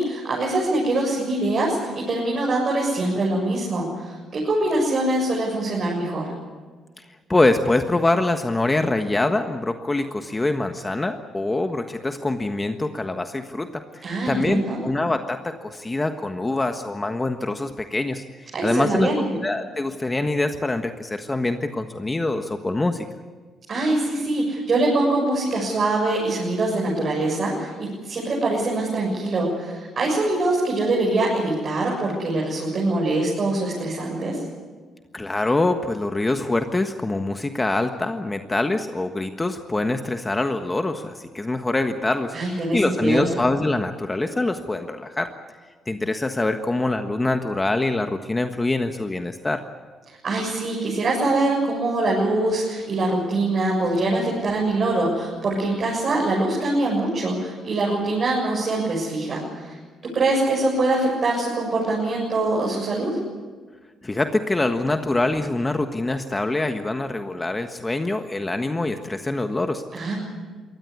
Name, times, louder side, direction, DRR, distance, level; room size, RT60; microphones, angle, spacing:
voice 1, 0.0-6.3 14.0-14.8 18.5-19.3 23.7-34.4 42.3-43.3 50.2-59.8 60.0-63.2 69.9-70.2, right 2 dB, 45° right, -3 dB, 7.2 m, -23 dB
voice 2, 7.0-23.1 35.1-45.3 45.9-49.6 64.0-70.1, left 2 dB, 20° left, 6 dB, 1.4 m, -24 dB
22.5 x 18.0 x 9.8 m, 1.4 s
cardioid pair, 90°, 0 cm